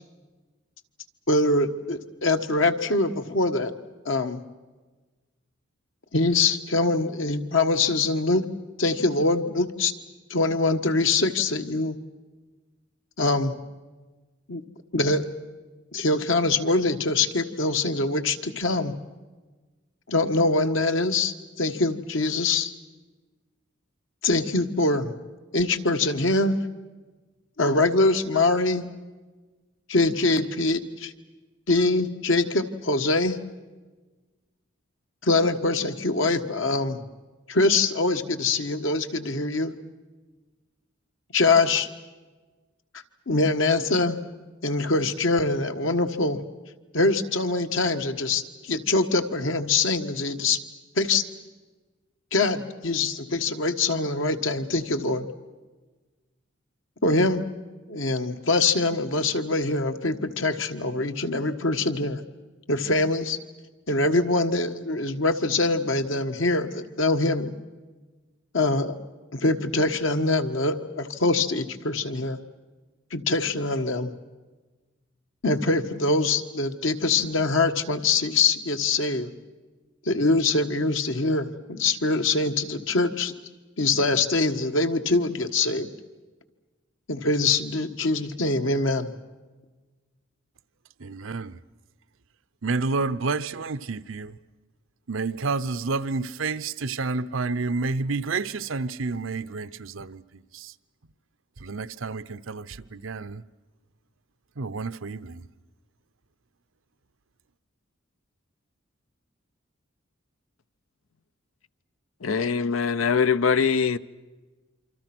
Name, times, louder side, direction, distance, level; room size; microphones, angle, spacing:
voice 1, 1.3-3.7 4.0-4.4 6.1-8.4 8.8-9.9 10.3-12.0 13.2-13.5 14.5-14.6 14.9-15.3 15.9-18.9 20.1-22.7 24.2-25.1 25.5-26.6 27.6-28.9 29.9-31.1 31.7-33.4 35.2-37.0 37.5-39.7 41.3-41.9 43.3-44.2 44.6-46.4 46.9-50.6 51.0-51.2 52.3-55.3 57.0-57.5 57.9-62.2 62.7-63.4 63.9-67.5 68.5-68.9 69.3-72.4 73.1-74.1 75.4-79.3 80.0-83.3 83.8-85.9 87.1-89.1, left 3 dB, 75° left, 1.5 m, -24 dB
voice 2, 91.0-91.6 92.6-94.4 95.1-100.2 100.5-100.7 101.6-103.4 104.6-105.5, right 3 dB, 80° right, 0.8 m, -29 dB
voice 3, 112.2-114.0, left 5 dB, 90° left, 0.7 m, -22 dB
27.5 x 25.5 x 6.1 m
head